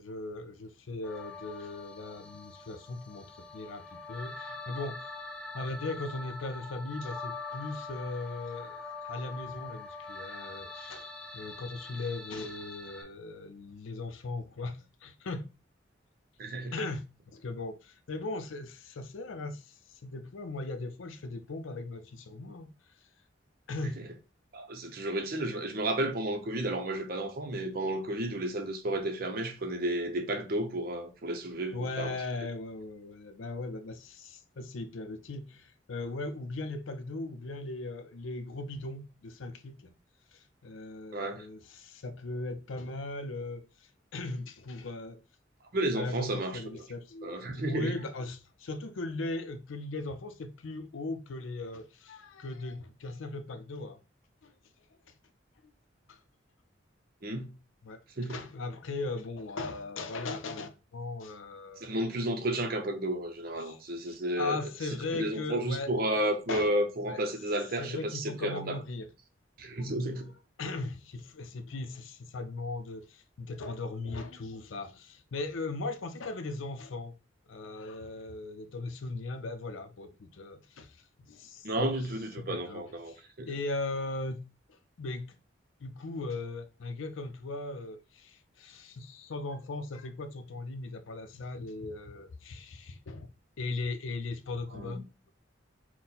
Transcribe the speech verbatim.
Je je fais, heu, de la musculation pour m'entretenir un petit peu. Mais bon, à vrai dire, quand on est père de famille, bah, c'est plus, heu, à la maison la muscu, hein, heu, quand on soulève, heu, les enfants ou quoi. Parce que bon mais bon, c'est ça sert, hein, c'est des fois moi, il y a des fois, je fais des pompes avec ma fille sur moi, hein. Ah, bah, c'est toujours utile. Je me je me rappelle pendant le covid, alors moi j'ai pas d'enfant, mais pendant le covid où les salles de sport étaient fermées, je prenais des des packs d'eau pour, heu, pour les soulever, pour faire un petit peu Ouais, ouais, ouais, ouais, bah, ouais, bah bah, ç ça c'est hyper utile. Heu, ouais, ou bien les packs d'eau ou bien les, heu, les gros bidons de cinq litres là. Ouais. Heu, ça peut être pas mal, heu, pour, heu, Mais les enfants, ça marche, heu, oui, bah, s surtout que les que les enfants, c'est plus haut que les, heu, que de qu'un simple pack d'eau, hein. Mmh. Ouais. Après, heu, bon, heu, voilà, bon, Ça heu demande plus d'entretien qu'un pack d'eau, ouais, généralement. C'est c'est c'est, Ah, heu, c'est si tu fais vrai des que enfants juste ouais. pour, heu, pour, heu, pour Ouais, remplacer tes haltères, c'est je sais vrai pas si qu'il faut c'est très quand même rentable. courir. Il f et puis ç ç ça demande, heu, d'être endormi et tout, enfin mais heu, moi je pensais que tu avais des enfants, heu, dans mes souvenirs, bah, voilà, bon écoute, heu, Non, c'est du tout, du tout, c'est pas pas d'enfant grave encore. et heu, beh, q du coup, heu, un gars comme toi, heu, s sans enfant, ça fait quoi de son temps libre, mis à part la salle et heu et les et les sports de combat?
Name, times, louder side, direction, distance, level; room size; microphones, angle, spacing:
voice 1, 0.0-15.5 16.7-22.7 23.7-24.0 31.7-39.9 40.3-45.2 45.9-54.0 54.4-54.5 55.6-55.7 56.1-56.2 57.8-61.9 63.5-63.8 64.1-65.9 66.5-66.7 67.1-67.2 67.8-69.1 69.8-69.9 70.6-77.1 77.5-81.0 81.3-81.9 82.4-84.4 84.7-85.4 85.8-93.3 93.6-95.0, left 2 dB, 80° left, 0.5 m, -38 dB
sound 1, 1.0-13.0, left 3 dB, 5° left, 0.4 m, -43 dB
voice 2, 16.4-16.8 23.8-24.0 24.5-32.1 41.1-41.5 45.7-46.8 47.2-48.0 57.2-57.5 58.2-58.4 61.8-64.6 65.1-68.8 69.6-70.3 81.6-83.5 94.7-95.0, right 1 dB, 50° right, 0.7 m, -32 dB
4.2 x 2.2 x 3.8 m
head